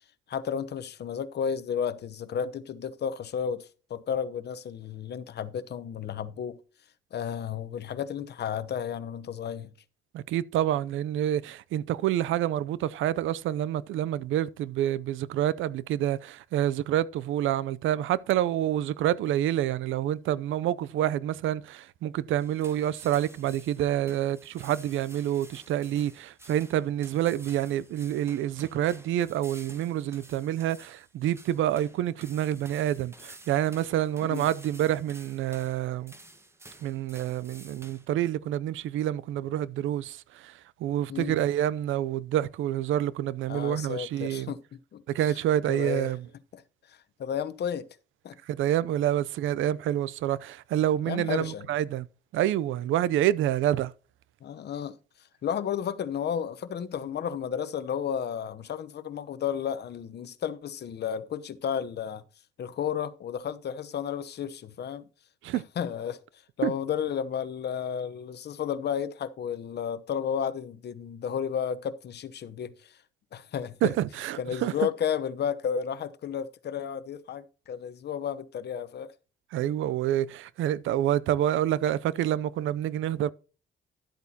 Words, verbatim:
حتى لو انت مش في مزاج كويس دلوقتي، الذكريات دي بتديك طاقة شوية وتفكرك بالناس اللي انت حبيتهم واللي حبوك، آه وبالحاجات اللي انت حققتها يعني من انت صغير. اكيد طبعا، لان انت كل حاجه مربوطه في حياتك اصلا لما لما كبرت ب- بذكريات قبل كده. آه، ذكريات طفوله عملتها، حتى لو ذكريات قليله، يعني لو انت م- موقف واحد مثلا ممكن تعمله يأثر عليك بعد كده. آه، تشوف حد بيعمله تشتاق ليه. فانت بالنسبه لك يعني ال- ال- الذكريات ديت او الميموريز اللي بتعملها دي بتبقى ايكونيك في دماغ البني ادم. يعني أنا مثلا وانا مم. معدي امبارح من آه، من آه، من من الطريق اللي كنا بنمشي فيه لما كنا بنروح الدروس، وافتكر مم. ايامنا والضحك والهزار اللي كنا بنعمله اه واحنا ساتر. ماشيين. ده كانت شوية كانت أي- ايام. كانت ايام طيق. كانت ايام، لا بس كانت ايام حلوة الصراحة. قال لو مني ايام ان انا ممكن حرشة. اعيدها. ايوه الواحد يعيدها يا جدع. اه اه. الواحد برضه فاكر ان هو فاكر انت في مره في المدرسه اللي هو مش عارف انت فاكر الموقف ده ولا لا، نسيت البس ال- الكوتشي بتاع ال- الكوره ودخلت الحصه وانا لابس شبشب فاهم. لما المدرب لما ال- الاستاذ فضل بقى يضحك والطلبه بقى قعدت يندهولي بقى كابتن الشبشب جه. كان اسبوع كامل بقى، كان الواحد كل ما يفتكرها يقعد يضحك، كان اسبوع بقى بالتريقه فاهم. ايوه و... يعني ط- و- طب اقول لك، فاكر لما كنا بنيجي نحضر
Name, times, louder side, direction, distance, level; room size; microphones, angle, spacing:
voice 1, 0.3-6.6 7.1-9.7 34.3-34.4 41.1-41.4 43.5-45.0 45.7-46.1 46.5-46.6 46.9-47.9 48.2-48.4 51.1-51.6 54.4-55.0 55.4-62.2 62.6-65.0 65.8-66.2 66.6-73.0 73.3-73.9 74.4-79.1, left 8 dB, 55° left, 0.9 m, -32 dB
voice 2, 10.1-36.1 36.8-44.5 45.1-46.2 48.5-52.1 52.3-53.9 65.4-65.6 66.6-66.7 73.8-74.7 79.5-83.3, right 12 dB, 80° right, 0.6 m, -28 dB
sound 1, 22.4-38.1, right 1 dB, 15° right, 1.4 m, -52 dB
12.0 x 8.2 x 2.8 m
cardioid pair, 90°, 20 cm